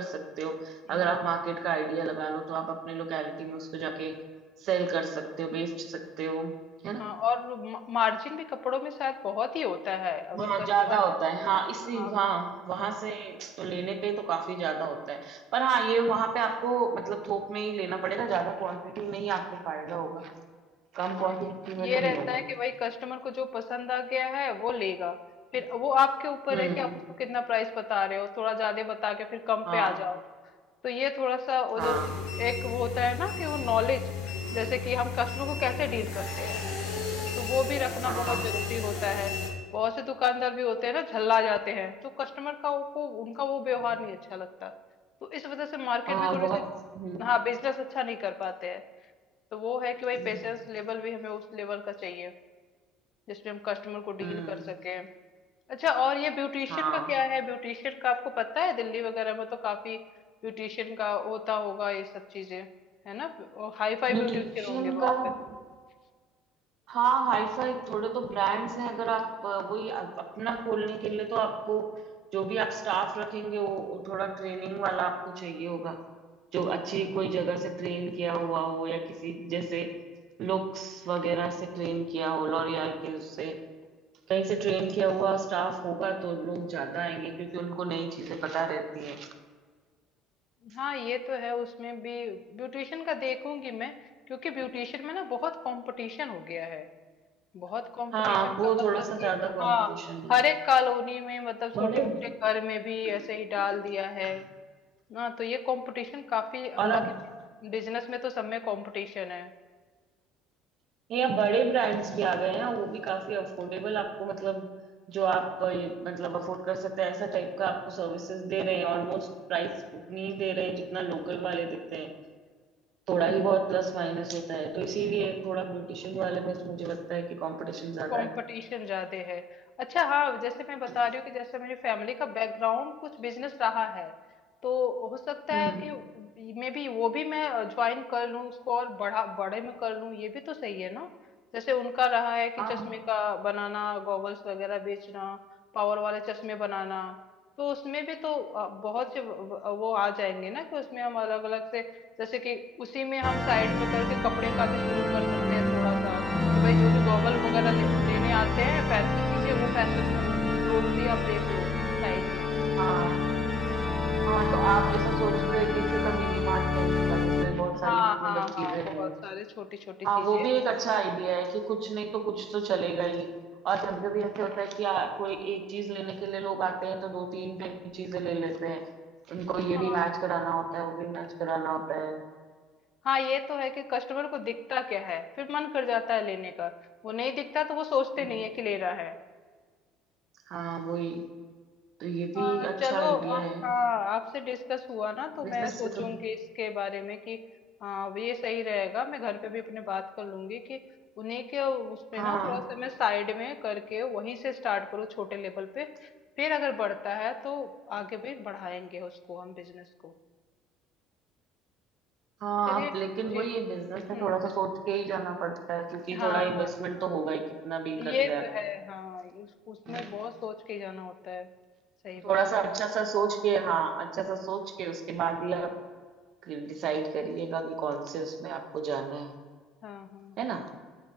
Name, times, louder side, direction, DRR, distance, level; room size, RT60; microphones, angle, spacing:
voice 1, 0.0-4.2 4.6-6.5 6.8-7.0 10.3-20.3 20.9-22.4 26.5-26.9 29.7-30.0 31.8-32.1 38.0-38.4 46.1-46.6 46.9-47.3 50.1-50.3 54.2-54.6 56.7-57.1 64.1-65.6 66.9-70.1 70.4-71.9 72.3-76.0 76.5-79.9 80.4-83.6 84.3-89.3 98.1-100.3 101.7-102.2 103.2-103.3 104.2-104.3 106.8-107.2 111.1-114.6 115.1-122.1 123.1-128.3 130.9-131.0 135.5-135.8 142.6-142.9 162.2-162.3 162.8-163.2 164.3-169.1 170.0-173.3 173.6-178.8 179.3-182.2 190.5-191.3 192.0-193.6 195.4-196.2 202.2-202.6 212.4-218.4 219.9-220.1 222.2-225.7 226.5-229.4 230.4-230.7, right 6 dB, 60° right, 6 dB, 0.8 m, -30 dB
voice 2, 7.0-11.0 11.9-12.1 21.2-21.3 21.8-25.2 25.5-26.9 27.2-30.2 30.8-32.0 32.4-36.6 37.4-39.3 39.7-44.7 45.2-46.5 47.2-48.8 49.5-52.3 53.3-55.1 55.7-60.0 60.4-62.7 63.1-65.1 90.6-93.9 94.3-96.9 97.5-98.6 99.2-99.3 99.6-99.9 100.3-102.1 102.4-104.5 105.1-107.0 107.6-109.5 128.1-129.4 129.8-134.1 134.6-141.1 141.5-145.4 145.7-147.2 147.6-151.9 152.2-156.3 156.6-161.7 162.0-162.5 167.8-170.5 179.8-180.0 183.0-186.7 187.0-189.2 192.4-197.4 197.8-200.8 201.2-206.1 206.4-210.1 212.7-212.9 213.3-213.5 214.1-214.3 216.1-216.7 217.0-217.1 218.0-221.5 222.0-222.4 229.8-230.4, left 7 dB, 55° left, 11 dB, 0.4 m, -31 dB
sound 1, 31.8-39.5, left 5 dB, 85° left, 1.0 m, -34 dB
sound 2, 153.2-167.5, left 3 dB, 15° left, 0.6 m, -27 dB
9.2 x 4.1 x 3.1 m, 1.5 s
supercardioid pair, 95°, 0 cm